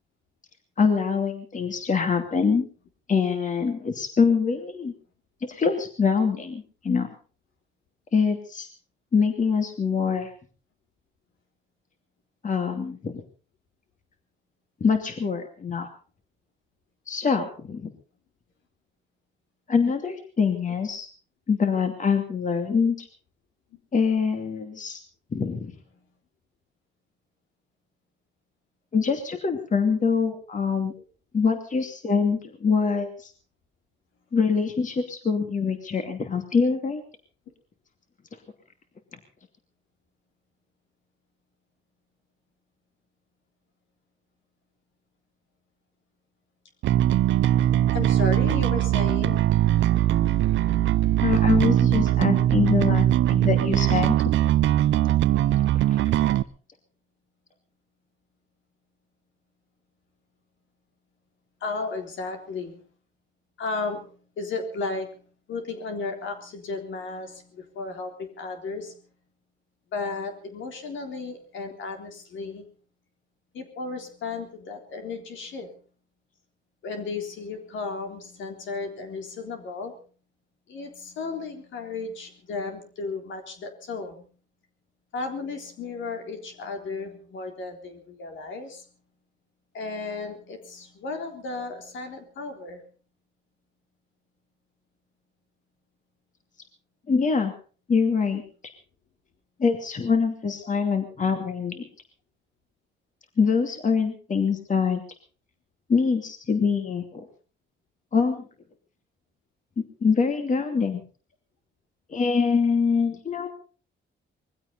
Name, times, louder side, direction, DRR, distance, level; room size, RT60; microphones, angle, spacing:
voice 1, 0.8-2.7 3.1-4.9 5.5-7.1 8.1-8.7 9.1-10.3 12.4-13.2 14.8-15.9 17.1-17.9 19.7-21.1 21.5-23.1 23.9-25.0 25.3-25.7 28.9-30.9 31.3-33.3 34.3-37.0 51.2-54.1 55.9-56.0 97.1-97.5 97.9-98.4 99.6-101.8 103.4-105.0 105.9-107.3 108.1-108.5 110.0-111.0 112.1-113.5, left 5 dB, 40° left, 5 dB, 2.6 m, -24 dB
Bass guitar, 46.8-56.4, right 13 dB, 75° right, 0.7 m, -21 dB
voice 2, 47.9-49.6 61.6-62.8 63.6-64.1 64.4-65.2 65.5-69.0 69.9-72.7 73.5-75.7 76.8-79.9 80.7-84.2 85.1-88.9 89.7-92.8, left 3 dB, 70° left, 4 dB, 3.7 m, -34 dB
21.0 x 15.5 x 4.1 m, 0.39 s
cardioid pair, 90°, 20 cm